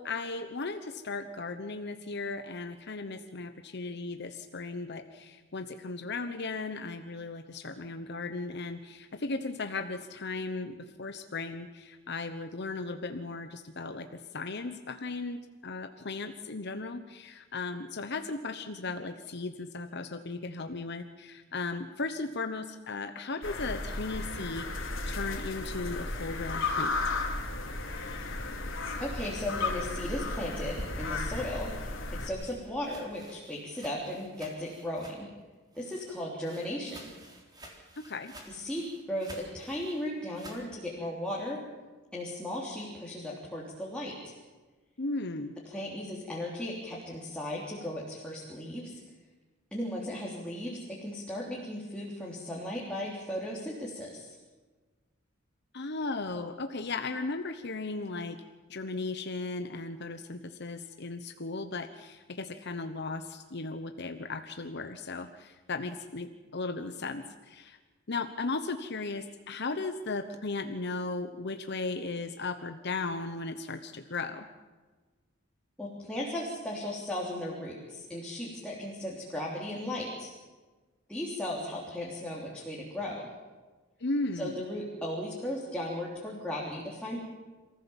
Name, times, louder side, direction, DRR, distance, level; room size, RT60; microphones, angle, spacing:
voice 1, 0.0-24.7 25.1-26.9 38.0-38.3 45.0-45.6 55.7-58.4 58.7-67.8 68.1-74.5 84.0-84.6, left 3 dB, 55° left, 7 dB, 1.1 m, -36 dB
sound 1, 23.4-32.3, left 3 dB, 75° left, 3.4 m, -34 dB
voice 2, 29.0-35.3 35.7-37.1 38.5-41.6 42.1-44.3 45.6-48.9 49.7-54.3 75.8-80.3 81.1-83.3 84.3-87.2, left 1 dB, 5° left, -5 dB, 3.3 m, -36 dB
sound 2, 31.3-35.4 35.7-40.7, right 1 dB, 20° right, 3.7 m, -53 dB
27.5 x 15.0 x 7.3 m, 1.3 s
head